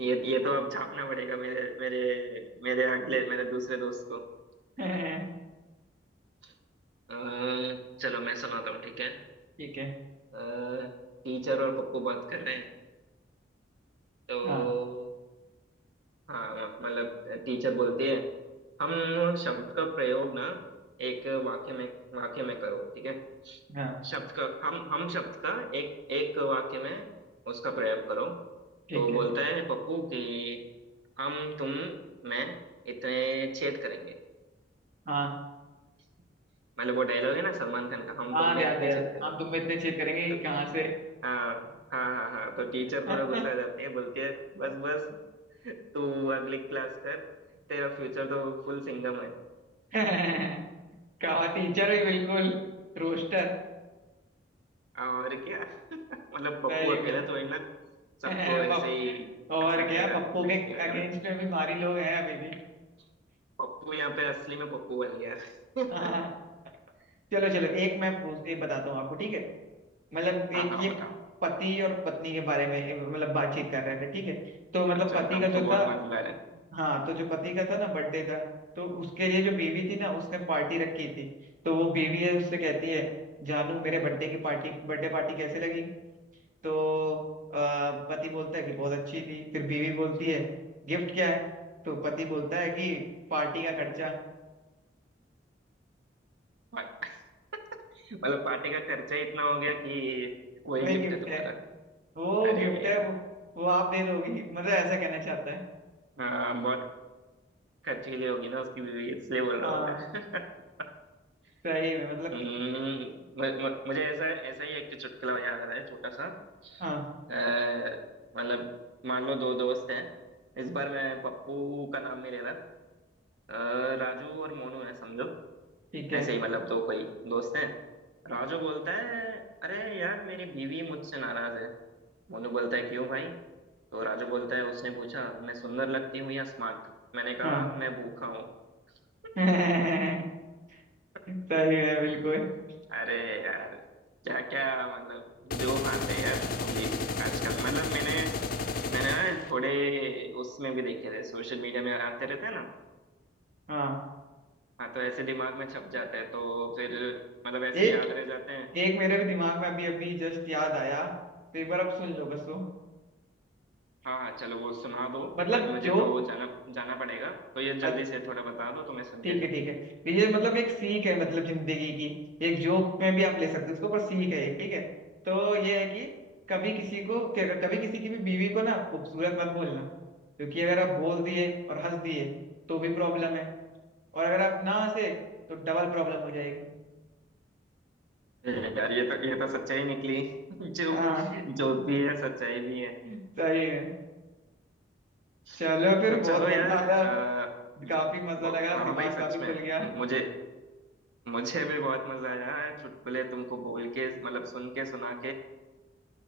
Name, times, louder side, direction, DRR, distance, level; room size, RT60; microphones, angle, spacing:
voice 1, 0.0-4.2 7.1-9.1 10.3-10.9 11.2-12.7 14.3-15.1 16.3-18.3 18.8-20.6 21.0-23.6 24.0-27.1 27.5-28.4 28.9-30.6 31.2-32.0 32.2-32.6 32.9-34.1 36.8-39.4 40.3-40.4 41.2-45.1 45.6-47.2 47.7-49.3 54.9-57.6 58.2-59.2 59.6-61.0 63.6-66.1 70.5-71.1 75.1-76.6 96.7-97.2 97.5-97.6 98.0-100.3 100.6-101.6 102.4-103.0 106.2-106.9 107.8-110.4 110.8-110.9 112.3-116.3 116.6-116.8 117.3-118.0 118.3-118.7 119.0-120.1 120.6-122.6 123.5-125.3 126.1-127.7 128.2-131.7 132.3-133.3 133.9-136.8 137.1-138.5 139.2-139.3 142.9-143.8 144.2-148.3 148.9-152.7 154.8-157.2 157.4-158.7 164.0-169.5 188.4-190.3 190.6-191.0 191.3-192.9 195.5-195.6 196.1-197.5 197.8-197.9 198.4-200.3 201.3-205.3, right 2 dB, 80° right, 6 dB, 0.9 m, -32 dB
voice 2, 4.8-5.3 9.6-9.9 14.4-14.6 23.7-24.0 28.9-29.2 35.1-35.3 38.3-40.9 43.1-43.4 49.9-50.7 51.2-52.6 53.0-53.5 56.7-57.2 58.2-59.2 59.5-62.5 65.9-66.3 67.3-69.4 70.1-70.9 71.4-74.4 74.7-75.9 76.7-78.4 78.8-81.3 81.6-83.1 83.4-85.9 86.6-87.2 87.5-90.4 90.8-91.4 91.8-93.0 93.3-94.2 100.8-101.4 102.2-103.1 103.6-105.6 109.5-110.0 111.6-112.3 116.8-117.0 125.9-126.3 137.4-137.6 139.4-140.3 141.3-142.5 153.7-154.0 157.7-157.9 158.7-161.1 161.5-162.7 165.3-166.1 167.8-167.9 169.2-169.7 170.0-172.1 172.4-174.8 175.2-176.1 176.5-179.9 180.4-182.3 182.7-183.5 184.1-185.2 185.5-186.7 190.9-191.3 193.0-193.9 195.6-197.1 197.9-199.9, right 1 dB, 45° right, 2 dB, 1.2 m, -29 dB
sound 1, 145.5-149.5, left 3 dB, 55° left, 0.6 m, -33 dB
11.0 x 3.8 x 6.9 m, 1.2 s
head